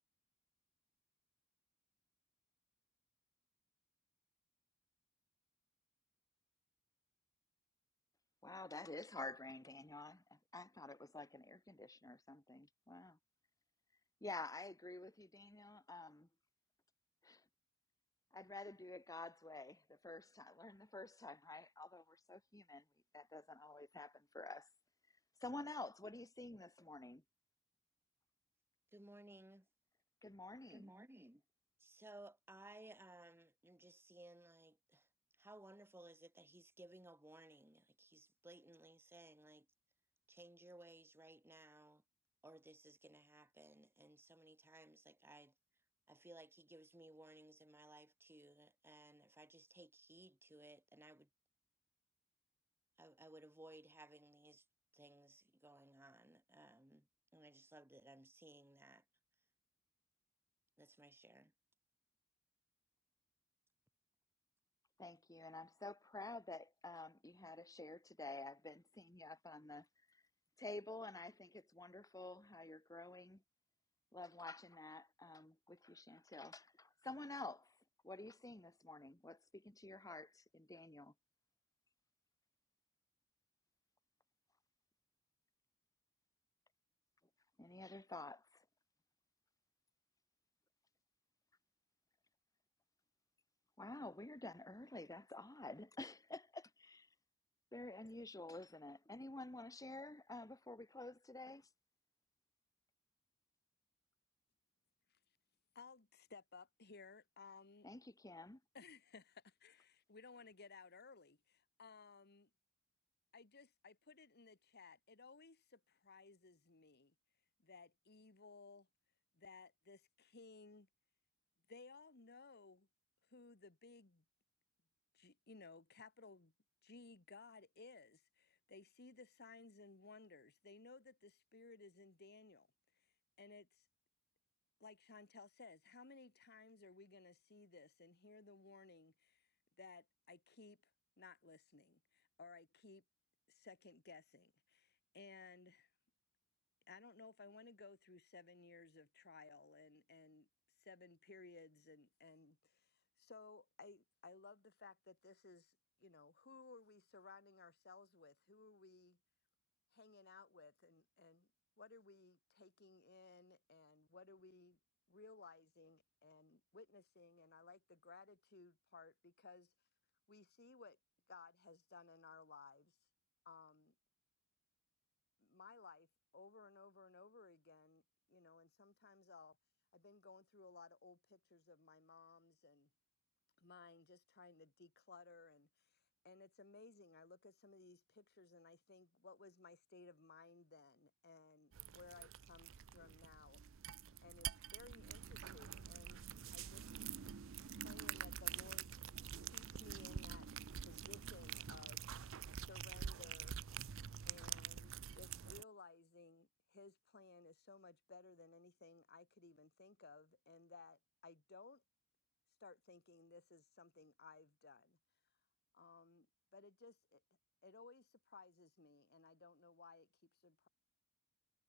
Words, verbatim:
Wow, that is hard rain, Daniel. I, I thought it was like an air conditioner or something. Wow. Yeah, I agree with you, Daniel. Um, I'd rather do it God's way the first time, learn the first time, right? Although we're so human, we, that doesn't always happen for us. Someone else, what are you seeing this morning? Good morning. Good morning. Good morning. So I um am just seeing like how wonderful is it that he's giving a warning? Like he's blatantly saying like change your ways right now or this is gonna happen. And so many times like I I feel like he gives me warnings in my life too. And if I just take heed to it, then I would I, I would avoid having these things going on. Um and I just love that I'm seeing that. That's my share. Thank you. And I'm so proud that um, you had a share today. I've been seeing you up on the table, and I think it's wonderful how you're growing. Love watching that um, with you, Chantel. Someone else, what are you seeing this morning? What's speaking to your heart in Daniel? Any other thoughts? Wow, we're done early. That's odd. Very unusual, isn't it? Anyone want to share uh, before we close today? I'll step up here. Um, Thank you, Kim. We don't want to get out early. Um, I just, I put it in the chat. It always surprises me that evil, that this king, they all know who the big, G, you know, capital G God is. They see the signs and wonders. They know that the Spirit is in Daniel. And it's like Chantel says, how many times are we going to see this and hear the warning that I keep not listening or I keep second guessing? And I don't know if I want to go through seven years of trial and, and seven periods. And, and so I, I love the fact that this is, you know, who are we surrounding ourselves with? Who are we hanging out with? And, and what are we taking in? And what are we realizing and witnessing? And I like the gratitude part because we see what God has done in our lives. Um, my life over and over and over again, you know, and sometimes I'll, I've been going through a lot of old pictures of my mom's and mine, just trying to declutter. And, and it's amazing. I look at some of these pictures and I think, what was my state of mind then and where I've come from now? And it's very interesting. And I just praying that the Lord keeps me in that position of surrender and just realizing his plan is so much better than anything I could even think of, and that I don't start thinking this is something I've done. Um, but it just, it, it always surprises me, and I don't know why it keeps surprising.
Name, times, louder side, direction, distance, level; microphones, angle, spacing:
voice 1, 8.4-13.2 14.2-16.3 17.2-17.4 18.3-22.8 23.1-24.7 25.4-27.2 30.2-30.9 65.0-70.2 70.6-73.4 74.1-77.8 78.0-81.1 87.6-88.6 93.8-97.1 97.7-101.7 107.8-108.6, left 2 dB, 15° left, 1.2 m, -51 dB
voice 2, 28.9-29.7 30.7-31.4 31.8-35.1 35.4-39.7 40.3-42.0 42.4-45.5 46.1-51.3 53.0-54.7 54.9-59.0 60.8-61.5, right 1 dB, 10° right, 1.4 m, -61 dB
voice 3, 105.7-107.9 108.7-112.5 113.3-117.1 117.6-118.9 119.3-120.9 121.7-122.9 123.3-124.2 125.1-126.5 126.8-132.7 133.4-133.9 134.8-139.5 139.8-140.9 141.2-143.0 143.5-145.9 146.9-150.5 150.8-159.2 159.9-161.5 161.8-164.8 165.1-169.7 170.3-171.0 171.3-173.0 173.4-173.9 175.4-176.1 176.3-178.0 178.3-179.6 179.9-182.9 183.6-185.7 186.2-193.6 194.2-196.2 196.5-197.1 197.7-199.0 199.4-200.5 200.8-203.6 204.2-211.8 212.6-215.0 215.7-216.3 216.5-217.2 217.6-220.1 220.4-220.7, left 4 dB, 45° left, 1.4 m, -60 dB
sound 1, 191.7-205.6, right 9 dB, 60° right, 0.5 m, -47 dB
head